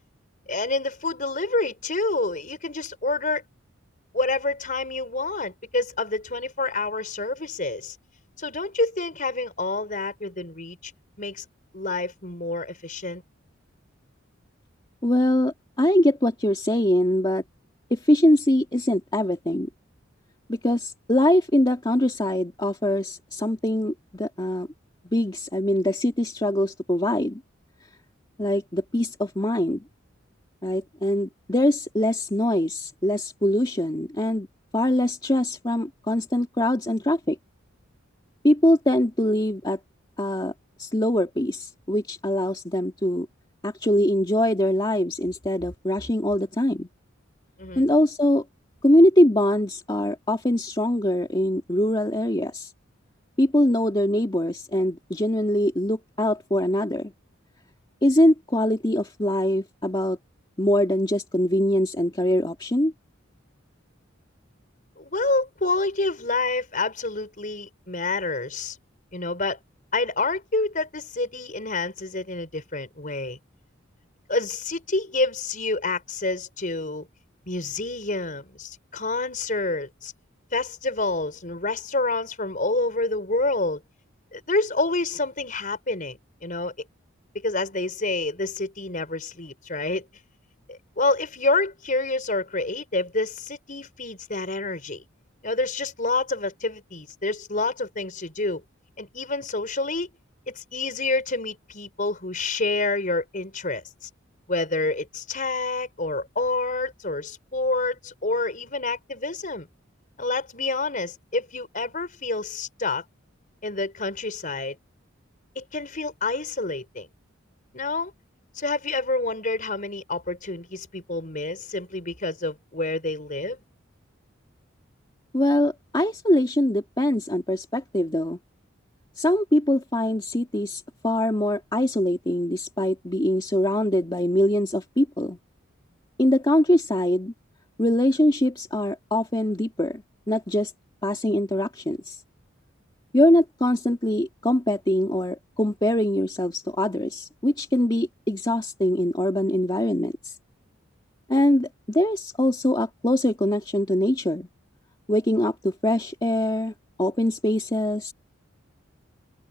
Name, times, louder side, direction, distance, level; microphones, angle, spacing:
voice 1, 0.5-3.4 4.1-8.0 8.4-10.9 11.2-11.4 11.7-13.2 47.6-47.8 65.0-68.8 69.1-69.6 69.9-73.4 74.3-77.1 77.4-80.1 80.5-83.8 84.3-86.7 87.3-90.0 90.7-95.0 95.4-98.6 99.0-100.1 100.5-104.1 104.5-109.7 110.2-113.0 113.6-114.8 115.5-117.1 117.7-118.1 118.5-123.6, left 3 dB, 40° left, 5.1 m, -28 dB
voice 2, 15.0-17.4 17.9-19.7 20.5-24.7 25.1-27.4 28.4-29.8 30.6-34.5 34.7-37.4 38.4-39.8 40.2-40.5 40.8-43.3 43.6-46.9 47.8-48.4 48.8-52.7 53.4-57.1 58.0-60.2 60.6-62.9 125.3-128.4 129.2-135.4 136.2-137.3 137.8-140.0 140.3-140.7 141.0-142.2 143.1-150.4 151.3-154.5 155.1-156.7 157.0-158.1, left 1 dB, 20° left, 1.9 m, -23 dB
head